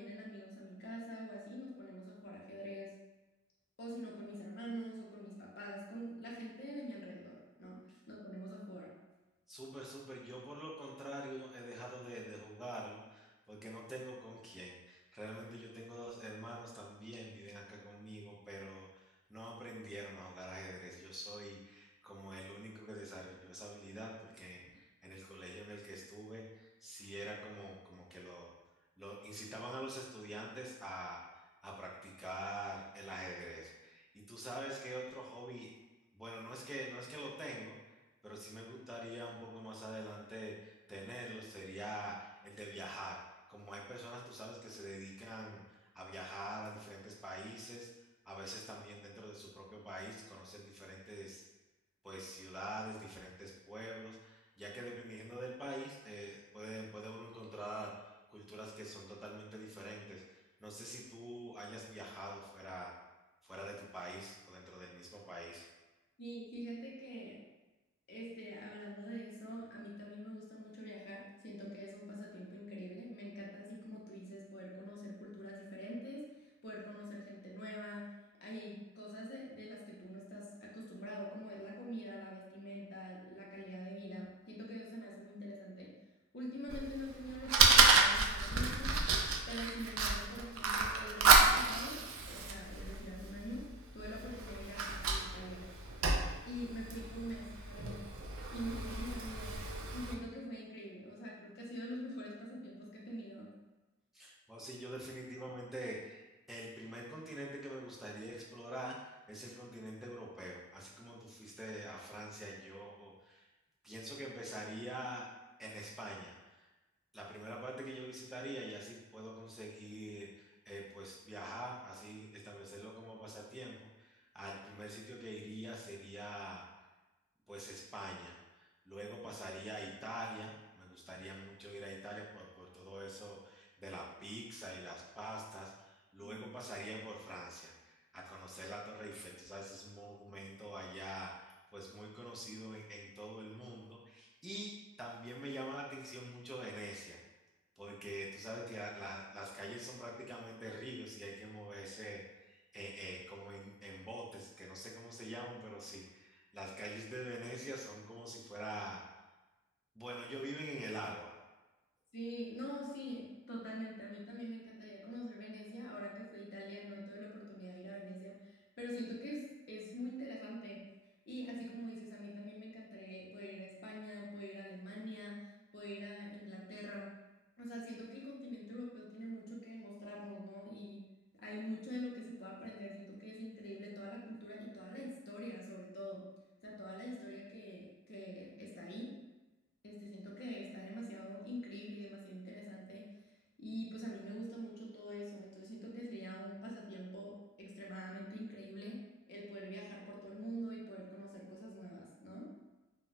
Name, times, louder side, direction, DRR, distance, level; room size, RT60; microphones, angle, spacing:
voice 1, 0.0-3.0 3.8-7.8 8.1-8.9 66.2-67.4 68.1-78.1 78.4-85.9 86.3-89.0 89.5-92.0 92.3-95.7 96.5-98.0 98.5-99.5 99.9-103.5 136.2-136.4 162.1-170.8 171.3-177.1 177.6-181.0 181.4-186.2 186.6-189.1 189.8-193.1 193.6-202.5, equal, 50° left, -3 dB, 0.6 m, -46 dB
voice 2, 9.5-28.5 29.0-35.7 36.1-38.0 38.2-43.2 43.5-47.9 48.3-51.4 52.0-62.9 63.4-65.7 104.1-113.5 113.8-115.2 115.6-116.7 117.1-126.7 127.5-147.2 147.8-159.0 159.9-161.3, right 1 dB, ahead, -5 dB, 0.4 m, -47 dB
Fire, 86.7-100.1, right 4 dB, 85° right, 0.4 m, -31 dB
2.2 x 2.1 x 3.8 m, 1.1 s
head